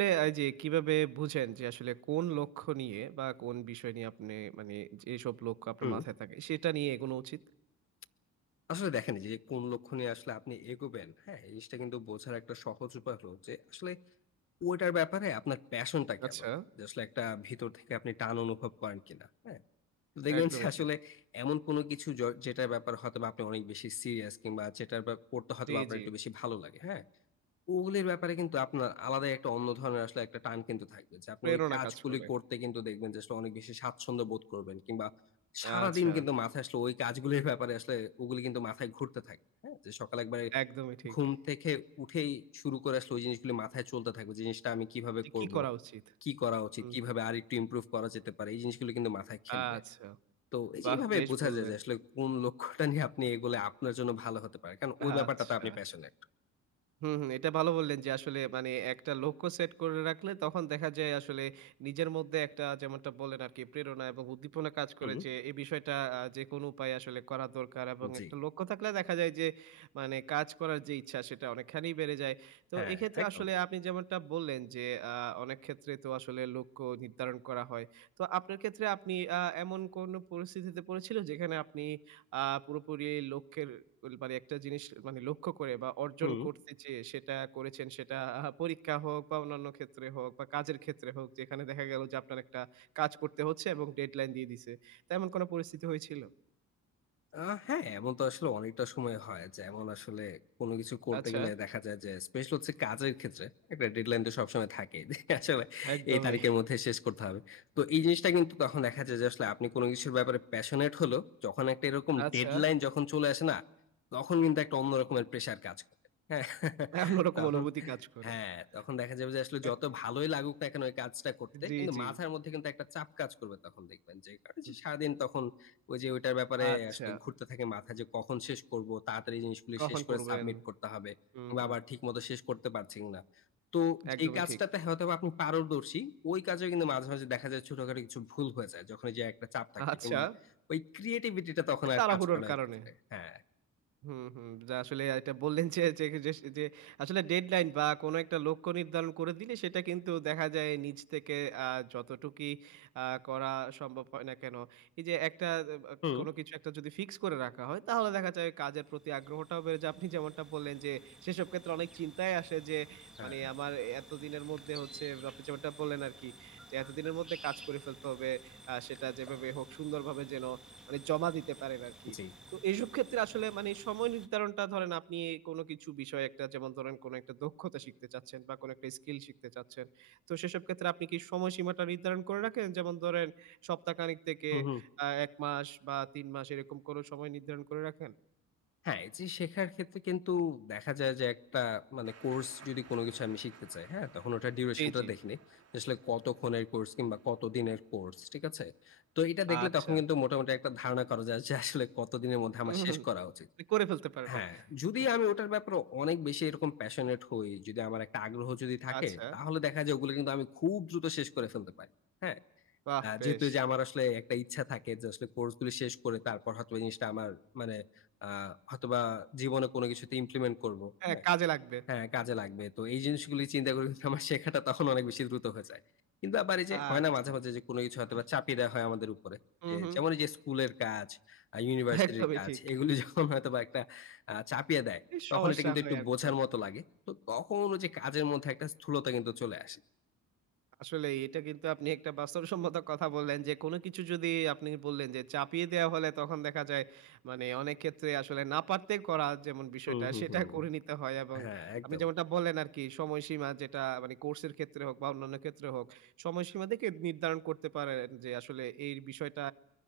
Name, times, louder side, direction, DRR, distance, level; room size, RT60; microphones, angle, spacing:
voice 1, 0.0-7.4 16.3-16.7 20.3-20.7 25.7-26.1 31.4-32.3 35.6-36.2 40.5-41.2 45.4-46.0 46.8-47.0 49.5-50.2 50.8-51.7 55.0-55.3 55.6-55.8 57.0-86.5 86.8-96.3 101.1-101.5 105.9-106.5 112.2-112.6 116.9-118.4 121.5-122.2 124.7-124.8 126.6-127.2 129.8-130.6 131.3-131.8 134.1-134.6 139.8-140.4 142.0-142.9 144.0-170.6 170.9-172.2 172.5-184.6 185.0-188.1 194.8-195.1 199.5-200.0 202.7-203.0 203.7-204.6 208.9-209.4 212.9-213.5 221.0-221.8 226.7-227.0 228.1-228.2 229.6-230.0 231.9-232.6 235.1-236.3 240.8-259.5, right 14 dB, 75° right, 19 dB, 0.9 m, -36 dB
voice 2, 8.7-14.0 14.6-16.3 16.8-19.2 19.4-19.6 20.2-27.0 27.7-35.1 35.5-39.4 39.6-40.5 41.1-45.6 46.2-49.8 50.5-56.1 65.0-65.2 68.0-68.3 72.8-73.5 86.2-86.5 97.3-113.6 114.1-115.7 116.3-117.9 118.2-125.5 125.9-131.1 131.5-133.2 133.7-139.7 140.0-140.3 140.7-142.5 143.1-143.4 156.0-156.3 163.2-163.5 172.1-172.3 184.5-184.8 188.8-195.4 195.7-203.3 204.3-211.9 212.2-212.4 213.0-217.8 218.2-221.2 221.9-225.8 226.2-229.4 229.7-235.0 235.3-239.8 249.9-250.5 251.3-252.0, left 9 dB, 45° left, 20 dB, 0.9 m, -35 dB
sound 1, 158.7-174.3, right 1 dB, ahead, 2.5 m, -54 dB
sound 2, 192.0-198.7, right 7 dB, 55° right, 3.5 m, -58 dB
23.5 x 23.0 x 7.5 m, 0.76 s
cardioid pair, 90°, 30 cm